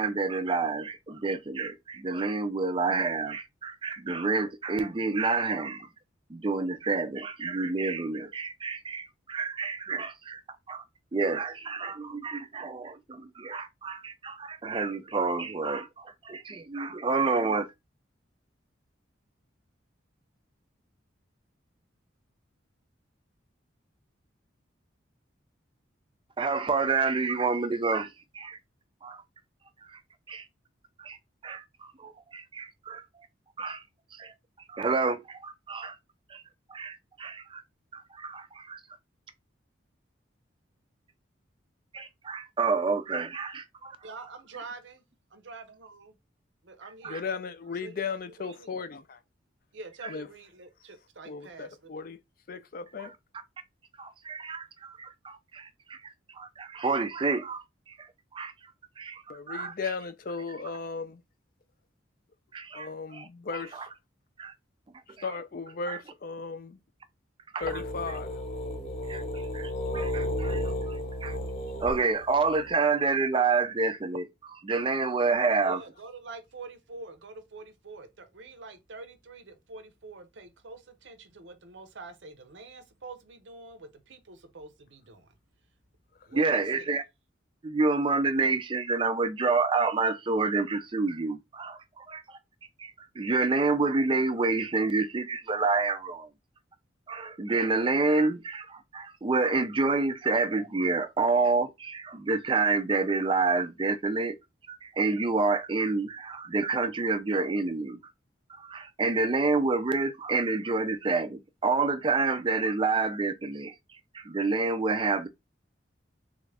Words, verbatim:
that alive, definitely. The land will I have. The rest it did not have during the Sabbath you live in it. Yes. How you pause what? Hold on one. How far down do you want me to go? Hello? Oh, okay. Yeah, I'm driving. I'm driving home. But I'm here. Go down and read down until forty. Okay. Yeah, tell me to read it to like what past was that, forty-six, I think. forty-six. Read down until um um verse start with verse um thirty-five. Okay, all the time that it lies desolate, the land will have. Yeah, go to like forty-four. Go to forty-four. Th- read like thirty-three to forty-four and pay close attention to what the Most High say the land's supposed to be doing, what the people's supposed to be doing. Yeah, it's that you among the nations, and I would draw out my sword and pursue you. Your land will be laid waste, and your cities will lie in ruins. Then the land will enjoy its Sabbath year all the time that it lies desolate, and you are in the country of your enemies. And the land will rest and enjoy the Sabbath all the times that it lies desolate. The land will have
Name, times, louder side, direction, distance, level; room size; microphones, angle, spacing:
voice 1, 0.0-5.9 6.3-10.4 10.7-10.8 11.1-17.7 26.4-28.6 29.0-29.2 29.9-30.0 30.3-30.4 31.0-31.2 31.4-33.0 33.6-33.8 34.2-34.3 34.7-36.0 36.3-36.4 36.7-37.6 37.9-38.8 41.9-44.0 47.0-47.2 53.0-53.1 54.0-56.0 56.4-58.5 59.0-59.7 62.5-63.3 63.7-63.9 64.4-64.5 65.9-66.0 67.5-67.6 69.1-71.4 71.8-75.8 86.3-87.0 87.6-92.4 92.8-96.3 97.1-104.4 104.7-108.0 108.5-113.8 114.1-115.3, right 3 dB, 25° right, 0.4 m, -28 dB
voice 2, 44.0-45.0 45.3-46.1 46.6-47.3 47.8-48.1 48.4-48.7 49.7-51.9 75.6-85.3 86.3-86.9, right 3 dB, 70° right, 0.7 m, -46 dB
voice 3, 47.1-49.2 50.0-50.3 51.3-52.2 52.5-53.1 59.3-61.2 62.7-63.9 65.1-66.8 67.6-68.3, left 4 dB, 45° left, 0.4 m, -36 dB
sound 1, 67.6-72.7, left 1 dB, 30° left, 0.8 m, -33 dB
3.5 x 2.5 x 3.2 m
head